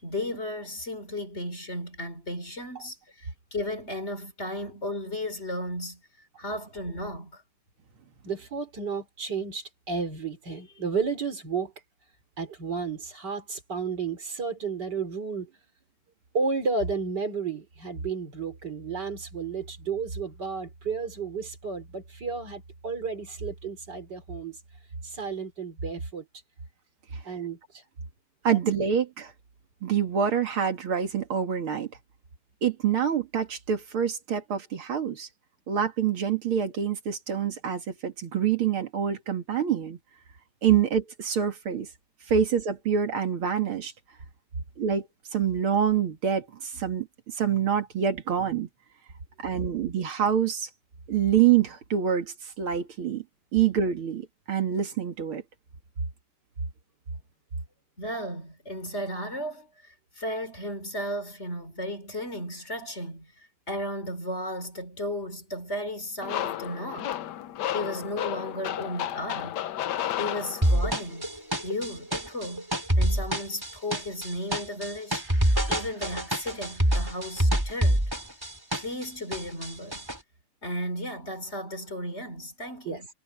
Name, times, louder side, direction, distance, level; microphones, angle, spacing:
voice 1, 0.0-6.0 6.4-7.4 58.0-67.2 67.7-69.6 70.2-71.3 71.6-72.7 73.0-78.1 78.7-80.1 80.6-83.1, left 1 dB, 30° left, 3.8 m, -35 dB
voice 2, 8.2-11.7 12.4-15.6 16.3-24.6 25.0-26.3 27.2-27.8 28.5-28.6 82.9-83.0, right 5 dB, 50° right, 3.8 m, -32 dB
voice 3, 28.4-29.3 29.8-31.9 32.6-35.3 35.7-40.0 40.6-41.9 42.3-43.9 44.8-45.1 45.3-47.1 47.4-48.7 49.4-50.7 51.1-53.2 53.5-55.4, right 8 dB, 75° right, 2.8 m, -26 dB
sound 1, 66.2-71.0, left 11 dB, 65° left, 1.2 m, -32 dB
Trip Hop Dub City Beat, 70.6-79.1 79.3-80.2, right 1 dB, 10° right, 3.6 m, -25 dB
omnidirectional pair, 2.3 m